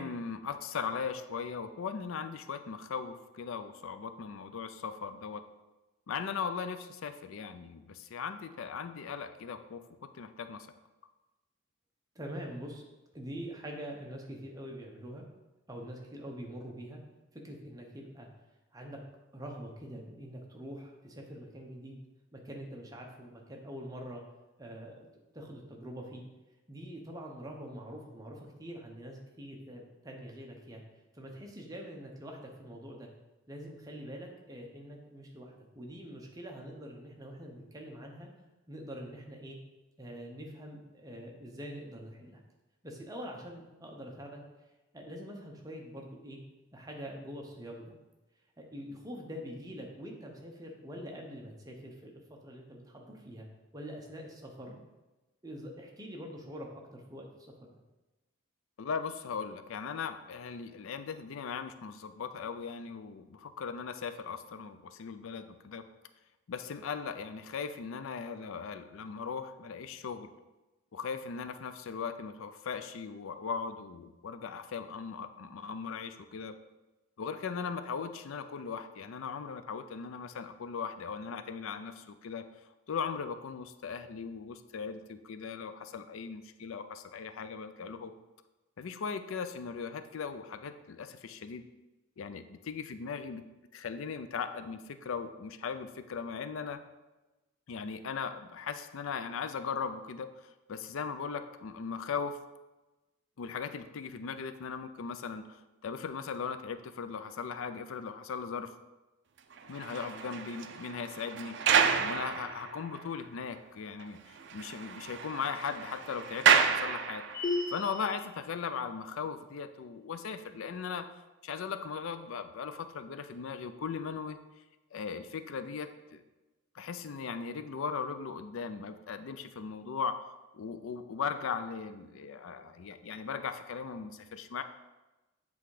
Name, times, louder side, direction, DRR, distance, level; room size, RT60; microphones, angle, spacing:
voice 1, 0.0-5.4 6.1-9.8 10.1-10.7 58.8-65.8 66.5-70.3 70.9-76.6 77.2-82.5 82.9-88.1 88.8-91.6 92.2-93.4 93.7-96.8 97.7-102.4 103.4-108.7 109.7-111.6 112.0-117.2 117.7-121.1 121.4-124.4 124.9-126.2 126.7-130.2 130.5-134.6, left 6 dB, 75° left, 10 dB, 0.4 m, -38 dB
voice 2, 12.1-12.9 13.1-15.2 15.7-17.0 17.3-18.3 18.7-19.0 19.3-22.0 22.3-24.2 24.6-25.1 25.3-26.2 26.7-30.8 31.1-33.1 33.5-38.3 38.7-39.6 40.0-42.4 42.8-44.4 44.9-46.4 46.7-47.9 48.6-53.5 53.7-54.8 55.4-57.8, equal, 15° right, 0 dB, 0.9 m, -45 dB
sound 1, 109.5-113.0 113.5-113.6 114.0-114.1 114.4-117.6, right 7 dB, 55° right, 0.5 m, -30 dB
sound 2, 117.3-118.2, left 3 dB, 15° left, 0.7 m, -33 dB
7.9 x 3.5 x 4.8 m, 1.1 s
head